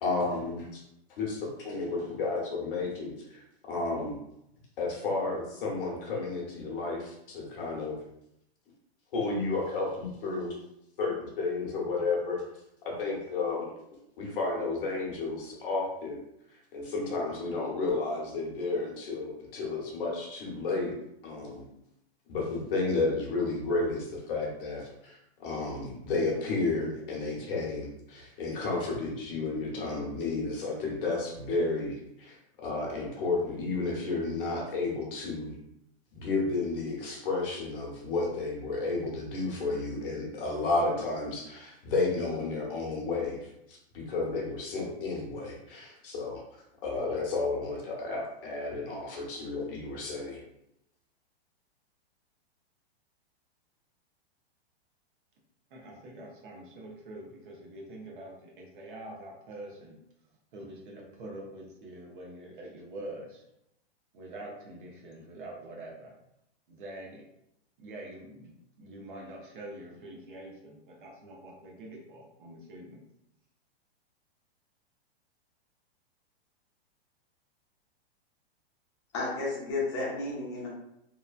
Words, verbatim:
Um, just the point what you guys were making. Um, as far as someone coming into your life to kind of pull you or help you through certain things or whatever, I think um, we find those angels often, and sometimes we don't realize they're there until until it's much too late. Um, but the thing that is really great is the fact that um, they appeared and they came and comforted you in your time of need. And so I think that's very uh, important, even if you're not able to give them the expression of what they were able to do for you. And a lot of times they know in their own way because they were sent anyway. So uh, that's all I wanted to add and offer to what you were saying. I I think that sounds so true because if you think about it, if they are that person who is going to put up with you when you're at your worst, without conditions, without whatever, then yeah, you you might not show your appreciation, but that's not what they did it for, I'm assuming. I guess it gives that meaning, you know.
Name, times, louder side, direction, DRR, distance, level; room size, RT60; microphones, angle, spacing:
voice 1, 0.0-0.8 1.1-4.2 4.8-7.9 9.1-10.5 11.0-12.4 12.8-13.7 14.2-16.2 16.7-20.9 21.2-21.7 22.3-35.6 36.1-46.4 46.8-50.4, left 3 dB, 60° left, -2 dB, 1.0 m, -32 dB
voice 2, 55.7-60.0 60.5-63.4 64.1-66.1 66.7-67.2 67.8-73.0, right 1 dB, 55° right, -1 dB, 0.7 m, -45 dB
voice 3, 79.1-80.7, left 3 dB, 25° left, -4 dB, 0.6 m, -32 dB
2.9 x 2.1 x 2.4 m, 0.80 s
hypercardioid pair, 165°, 32 cm